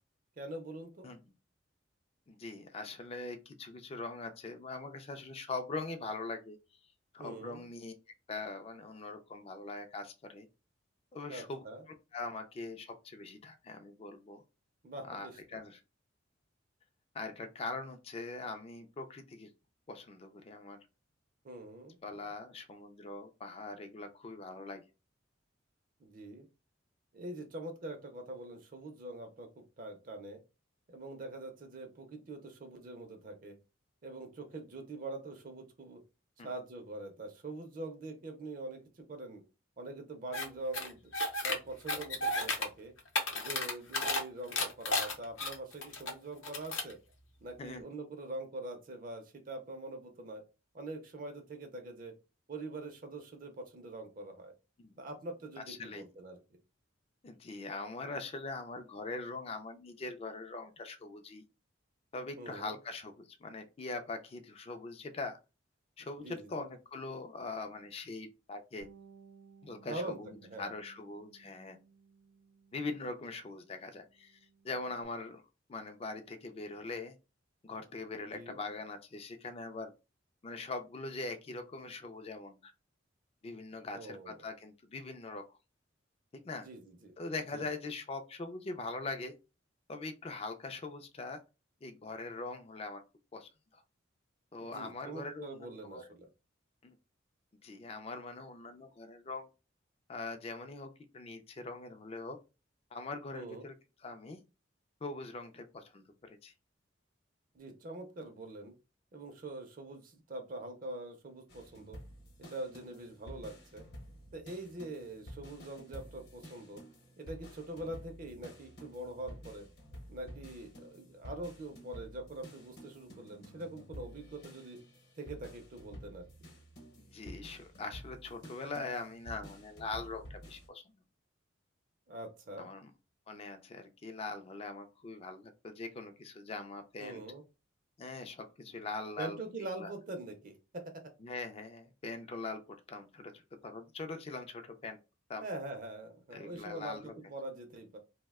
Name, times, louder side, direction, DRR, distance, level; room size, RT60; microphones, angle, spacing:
voice 1, 0.4-1.1 7.2-7.7 11.3-11.8 14.8-15.3 21.4-22.0 26.0-26.5 27.1-30.4 30.9-33.6 34.0-36.0 36.4-39.4 39.8-41.1 41.4-42.9 43.3-47.0 47.4-50.4 50.7-52.1 52.5-54.5 55.0-56.4 62.4-62.8 66.2-66.7 69.9-70.2 70.5-70.7 78.2-78.6 83.9-84.4 86.6-87.1 87.5-87.7 94.6-96.3 103.3-103.7 107.5-108.7 109.1-112.0 112.4-113.8 114.3-116.8 117.2-119.7 120.1-124.8 125.2-126.2 132.1-132.7 137.0-137.4 139.2-141.0 145.4-148.0, right 2 dB, 45° right, 5 dB, 0.5 m, -44 dB
voice 2, 2.3-6.6 7.1-7.9 8.3-10.5 11.1-11.6 12.1-14.4 15.1-15.8 17.1-19.5 19.9-20.8 22.0-24.8 36.4-36.5 47.6-47.8 54.8-54.9 55.6-56.0 57.2-61.4 62.1-65.4 66.0-68.9 69.6-71.8 72.7-74.4 74.6-75.4 75.7-77.2 77.6-79.9 80.4-82.7 83.4-85.6 86.4-86.7 87.2-89.3 89.9-91.4 91.8-93.0 93.3-93.8 94.5-96.1 96.8-97.0 97.6-99.5 100.1-102.4 102.9-103.7 104.0-104.4 105.0-106.5 127.0-130.8 132.6-132.9 133.3-137.2 138.0-139.4 139.8-139.9 141.2-142.6 142.9-145.0 145.3-145.5 146.3-147.2, left 3 dB, 30° left, 7 dB, 0.3 m, -42 dB
sound 1, 40.3-40.5 40.7-41.6 41.9-42.7 43.0-44.2 44.5-46.1 46.4-46.9, left 2 dB, 80° left, 0.7 m, -33 dB
Bass guitar, 68.8-73.5 73.8-75.1, right 5 dB, 90° right, 0.6 m, -61 dB
sound 2, 111.5-130.7, equal, 55° left, 0.9 m, -51 dB
2.6 x 2.1 x 3.4 m, 0.29 s
head